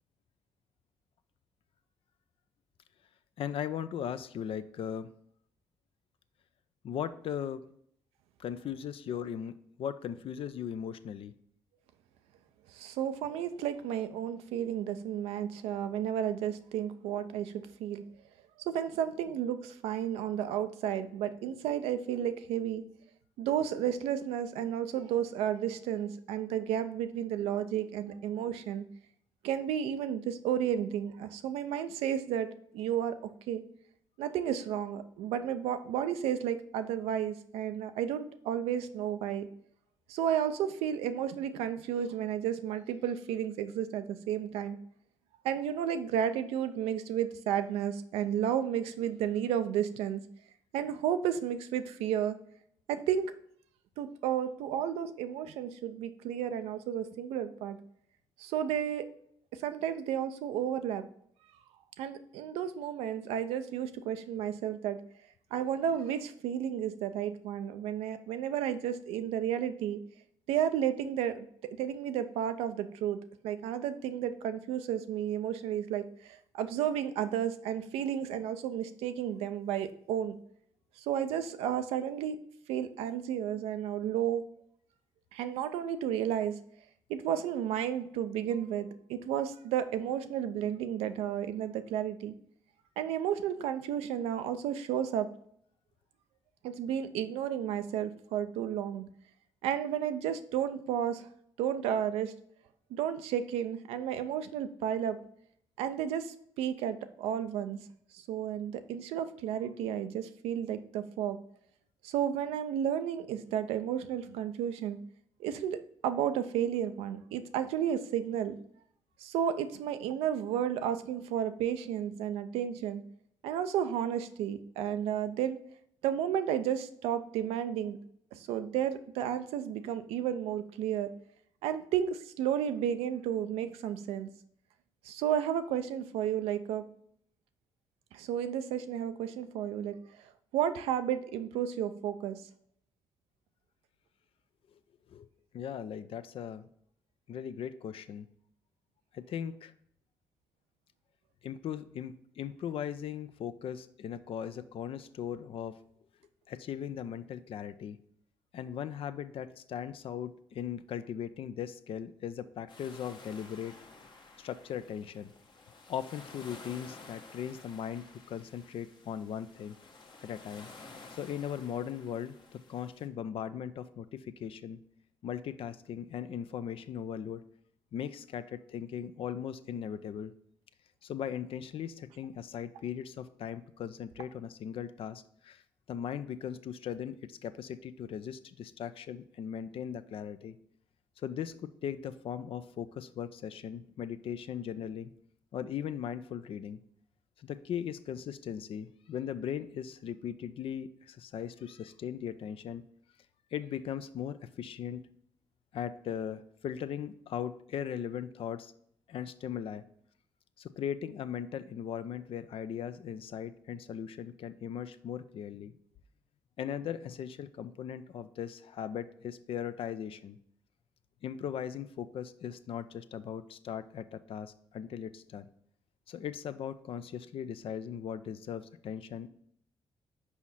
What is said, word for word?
And I want to ask you, like, uh, what uh, confuses your em- what confuses you emotionally? So for me, it's like my own feeling doesn't match uh, whenever I just think what I should feel. So when something looks fine on the outside, but inside I feel like heavy, those restlessness and also those uh, distance and the gap between the logic and the emotion can be even disorienting. Uh, So my mind says that you are okay, nothing is wrong, but my bo- body says like otherwise, and uh, I don't always know why. So I also feel emotionally confused when I just multiple feelings exist at the same time. And you know, like gratitude mixed with sadness, and love mixed with the need of distance, and hope is mixed with fear. I think to, uh, to all those emotions should be clear and also the singular part. So they sometimes they also overlap, and in those moments, I just used to question myself that I wonder which feeling is the right one. When I, whenever I just in the reality, they are letting the t- telling me the part of the truth. Like another thing that confuses me emotionally is like observing others and feelings and also mistaking them by own. So I just uh, suddenly feel anxious and uh, low, and not only to realize it wasn't mine to begin with, it was the emotional blending that uh, in the clarity. And emotional confusion now also shows up, it's been ignoring myself for too long, and when I just don't pause, don't uh, rest, don't check in, and my emotional pile up, and they just speak at all once. So and the, instead of clarity I just feel like the fog. So when I'm learning is that emotional confusion isn't about a failure one, it's actually a signal. So it's my inner world asking for patience and attention and also honesty. And uh, then the moment I just stop demanding, so there the answers become even more clear and things slowly begin to make some sense. So I have a question for you, like uh, so in this session I have a question for you, like what habit improves your focus? Yeah, like that's a really great question. I think improve, im, improvising focus in a cause is a cornerstone of achieving the mental clarity. And one habit that stands out in cultivating this skill is the practice of deliberate structure attention, often through routines that trains the mind to concentrate on one thing at a time. So in our modern world, the constant bombardment of notification, multitasking and information overload makes scattered thinking almost inevitable. So, by intentionally setting aside periods of time to concentrate on a single task, the mind begins to strengthen its capacity to resist distraction and maintain the clarity. So, this could take the form of focus work session, meditation, journaling, or even mindful reading. So, the key is consistency. When the brain is repeatedly exercised to sustain the attention, it becomes more efficient at uh, filtering out irrelevant thoughts and stimuli. So, creating a mental environment where ideas, insight, and solution can emerge more clearly. Another essential component of this habit is prioritization. Improvising focus is not just about start at a task until it's done. So it's about consciously deciding what deserves attention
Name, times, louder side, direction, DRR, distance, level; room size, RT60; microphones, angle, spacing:
voice 1, 3.4-5.1 6.8-7.6 8.4-11.3 145.1-145.3 145.5-146.7 147.3-148.3 149.1-149.7 151.4-155.8 156.5-158.0 158.5-163.8 164.4-165.3 165.9-169.8 170.2-170.7 171.1-174.8 175.2-177.4 177.9-180.3 181.0-185.6 185.9-190.6 191.2-195.1 195.5-196.8 197.4-202.8 203.5-205.1 205.7-208.7 209.1-209.8 210.6-215.7 216.6-220.4 221.2-225.5 226.1-229.3, left 9 dB, 65° left, 12 dB, 0.4 m, -38 dB
voice 2, 12.7-18.0 18.7-22.8 23.4-28.8 29.4-32.5 32.7-33.2 33.5-33.6 34.2-39.5 40.1-44.8 45.4-50.2 50.7-52.4 52.9-53.3 54.0-57.8 58.4-59.1 59.5-61.1 62.0-65.0 65.5-70.0 70.5-80.4 81.0-82.4 82.7-84.4 85.3-86.6 87.1-92.3 93.0-95.3 96.6-99.1 99.6-101.3 101.6-102.3 102.9-105.2 105.8-107.9 108.1-111.4 112.0-115.0 115.4-118.6 119.2-123.0 123.4-125.6 126.0-128.0 128.3-131.1 131.6-134.3 135.0-136.9 138.1-140.3 140.5-142.4, right 9 dB, 85° right, 10 dB, 0.4 m, -32 dB
sound 1, 162.7-173.1, left 3 dB, 50° left, 1.0 m, -53 dB
5.6 x 4.9 x 4.1 m, 0.67 s
supercardioid pair, 50°, 10 cm